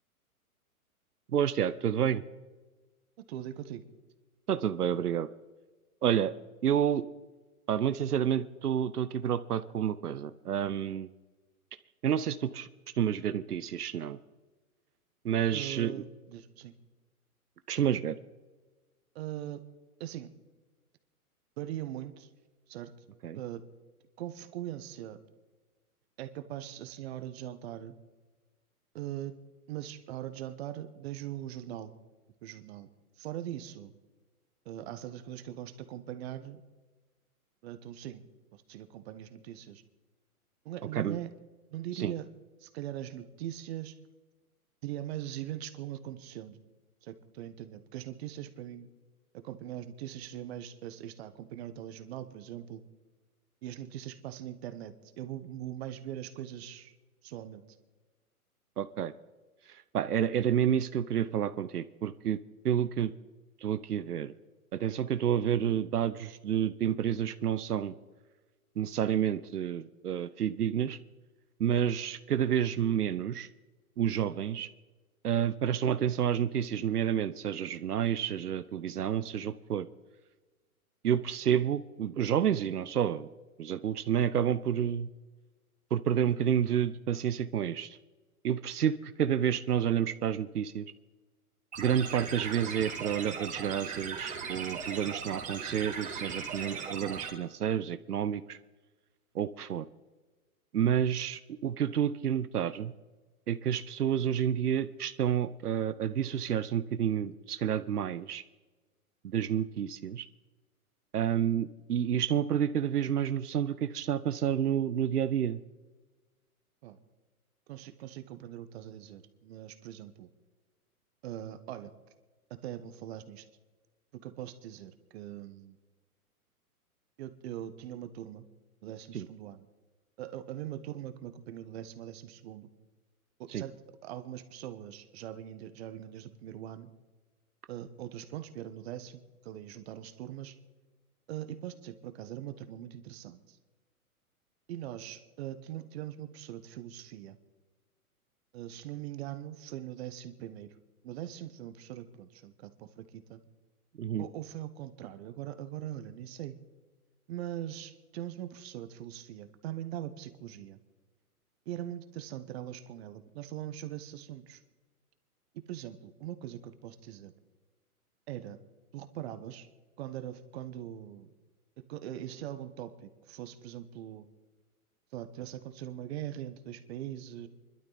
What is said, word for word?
Boas, Tiago, tudo bem? Está tudo aí contigo. Está tudo bem, obrigado. Olha, eu, pá, muito sinceramente, estou aqui preocupado com uma coisa. Ahm, eu não sei se tu cos- costumas ver notícias, se não, mas eh, Uh, diz-me sim. costumas ver. Uh, assim, varia muito, certo? Ok, Uh, com frequência é capaz, assim, à hora de jantar, uh, mas à hora de jantar vejo o jornal. O jornal. Fora disso, uh, há certas coisas que eu gosto de acompanhar, então sim, posso dizer que acompanho as notícias. Não é, ok, não é, não sim, diria se calhar as notícias, diria mais os eventos que vão acontecendo. Se é que estou a entender. Porque as notícias, para mim, acompanhar as notícias seria mais. eh, Aí está, acompanhar o telejornal, por exemplo, e as notícias que passam na internet. Eu vou, vou mais ver as coisas pessoalmente. ok. Pá, era, era mesmo isso que eu queria falar contigo, porque pelo que eu estou aqui a ver, atenção que eu estou a ver eh, dados de, de empresas que não são necessariamente eh, fidedignas, mas cada vez menos os jovens eh, prestam atenção às notícias, nomeadamente seja jornais, seja televisão, seja o que for. Eu percebo, os jovens e não só, os adultos também acabam por, eh, por perder um bocadinho de, de paciência com isto. Eu percebo que cada vez que nós olhamos para as notícias, grande parte das vezes é para olhar para desgraças ou problemas que estão a acontecer, seja problemas financeiros, económicos ou o que for. Mas o que eu estou aqui a notar é que as pessoas hoje em dia estão a, a dissociar-se um bocadinho, se calhar demais, das notícias, hum, e, e estão a perder cada vez mais noção do que é que se está a passar no, no dia a dia. Pá, consigo, consigo compreender o que estás a dizer, mas, por exemplo, ah, olha, até é bom falar nisto, porque eu posso dizer que hum, eu, eu tinha uma turma do décimo Sim, segundo ano, a, a- a mesma turma que me acompanhou do décimo ao décimo segundo. O- sim, certo, algumas pessoas já vinham, de- já vinham desde o primeiro ano. Uh, outras, prontos, vieram no décimo, que ali juntaram-se turmas. Uh, e posso dizer que, por acaso, era uma turma muito interessante. E nós uh, tínhamos, tivemos uma professora de filosofia. Uh, se não me engano, foi no décimo primeiro. No décimo foi uma professora que, pronto, foi um bocado para o fraquita. Ou, uhum, ou foi ao contrário. Agora, agora, olha, nem sei. Mas temos uma professora de filosofia que também dava psicologia. E era muito interessante ter aulas com ela, porque nós falávamos sobre esses assuntos. E, por exemplo, uma coisa que eu te posso dizer era, tu reparavas, quando era, quando existia algum tópico que fosse, por exemplo, sei lá, tivesse a acontecer uma guerra entre dois países,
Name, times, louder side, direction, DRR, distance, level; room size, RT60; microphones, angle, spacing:
voice 1, 1.3-2.2 4.5-5.3 6.0-6.3 6.6-7.0 7.7-11.1 12.0-12.7 13.0-14.2 15.2-16.0 17.7-18.2 23.2-23.4 40.9-41.2 41.9-42.1 58.8-59.1 59.9-62.4 62.6-63.1 63.6-64.3 64.7-67.9 68.8-71.0 71.6-73.5 74.0-74.7 75.2-79.9 81.0-83.3 83.6-85.1 85.9-88.0 88.4-90.9 91.8-98.6 99.3-99.8 100.7-102.9 103.5-108.4 109.2-110.3 111.1-115.6 129.1-129.3 133.5-133.6 154.0-154.2, right 9 dB, 85° right, 13 dB, 0.8 m, -29 dB
voice 2, 3.3-3.8 15.5-16.7 19.1-19.6 20.0-20.3 21.6-22.3 22.7-22.9 23.3-23.6 24.2-25.2 26.2-27.9 28.9-29.4 29.7-31.9 32.4-32.9 33.2-33.9 34.6-36.6 37.6-38.2 38.5-39.8 40.6-41.3 41.7-42.3 42.6-44.0 44.8-46.6 47.0-48.9 49.4-52.8 53.6-56.9 57.2-57.6 116.8-117.0 117.7-120.3 121.2-121.9 122.6-123.4 124.2-125.8 127.2-128.4 128.8-129.7 130.2-132.7 133.4-133.7 134.0-136.9 137.7-140.5 141.3-143.6 144.7-147.4 148.5-150.7 151.0-153.4 154.2-156.6 157.3-160.8 161.7-164.6 165.7-167.3 168.3-168.6 168.9-169.7 170.0-171.3 171.9-174.3 175.1-177.5, right 12 dB, 45° right, 11 dB, 1.2 m, -41 dB
sound 1, 91.7-97.3, right 5 dB, 15° right, 2.3 m, -38 dB
26.5 x 12.0 x 4.1 m, 1.3 s
hypercardioid pair, 130°, 44 cm